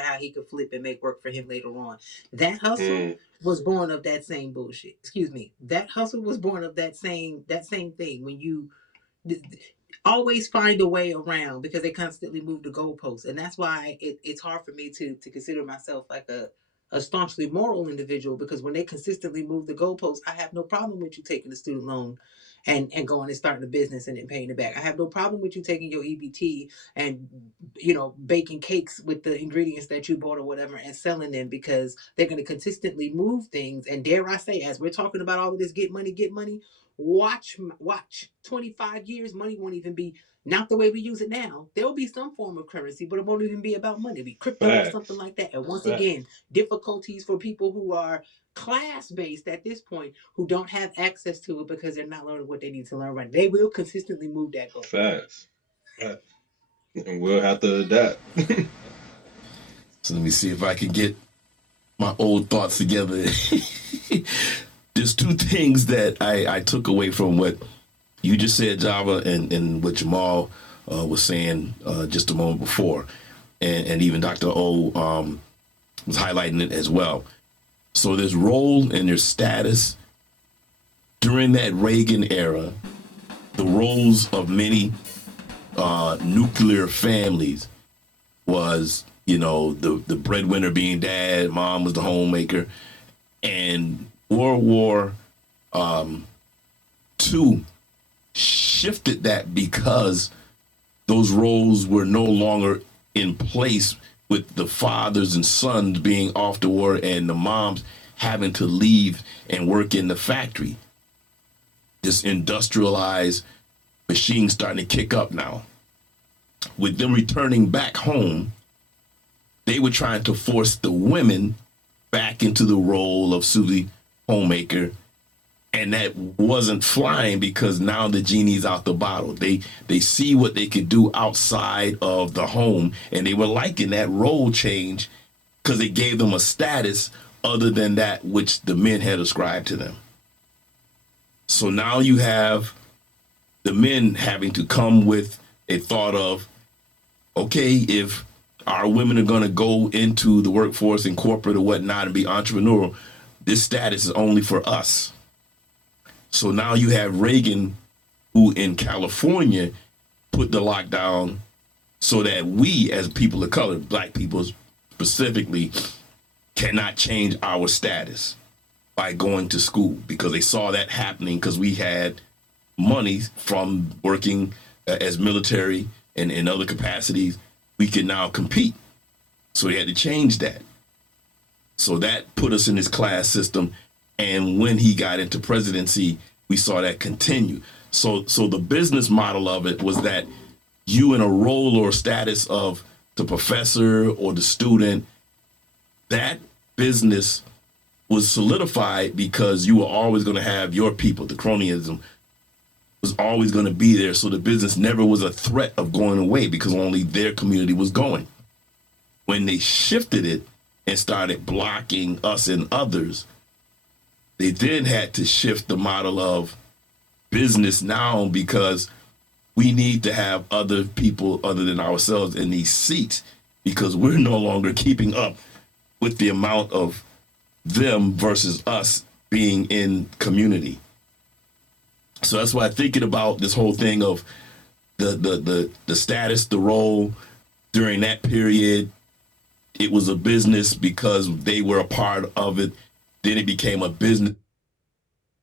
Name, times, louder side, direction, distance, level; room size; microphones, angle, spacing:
voice 1, 0.0-3.0 3.4-8.7 9.2-9.7 10.0-16.5 16.9-27.5 27.7-36.6 37.0-40.1 40.4-46.2 46.5-48.2 48.6-50.1 50.4-54.9 55.9-56.1, left 2 dB, 55° left, 1.5 m, -27 dB
voice 2, 2.8-3.1 44.6-44.9 45.8-46.1 54.8-55.4 56.0-56.2 56.9-58.7, right 4 dB, 40° right, 0.6 m, -22 dB
voice 3, 59.1-59.8 60.0-61.1 62.0-64.7 64.9-67.7 68.2-75.4 76.1-77.2 77.9-79.9 81.2-82.8 83.6-84.9 85.8-87.7 88.5-93.0 93.4-94.0 94.3-95.1 95.7-96.2 97.2-97.6 98.3-100.4 101.1-102.8 103.1-104.0 104.3-110.8 112.0-113.4 114.1-115.7 116.6-118.5 119.7-121.5 122.1-123.9 124.3-124.9 125.7-135.2 135.6-140.0 141.5-142.7 143.6-145.3 145.7-146.5 147.4-148.2 148.7-155.2 156.3-157.7 158.3-159.7 160.3-161.4 162.0-164.5 165.0-166.0 166.6-168.3 169.0-172.1 172.8-175.9 176.2-177.4 177.8-178.7 179.5-180.6 181.8-183.8 184.2-186.2 186.5-190.5 190.9-192.8 193.2-195.0 196.1-196.4 196.8-197.4 198.1-202.1 203.0-208.2 209.3-210.4 210.9-213.2 214.4-216.6 217.3-218.9 219.6-223.3 223.6-225.6 226.0-227.0 227.6-229.0 229.3-230.8 232.2-234.6 235.0-237.3 237.7-238.9 239.8-242.7 243.2-244.3, left 1 dB, 5° left, 0.8 m, -20 dB
Drum kit, 82.8-87.0, left 4 dB, 75° left, 1.2 m, -39 dB
2.9 x 2.3 x 4.1 m
head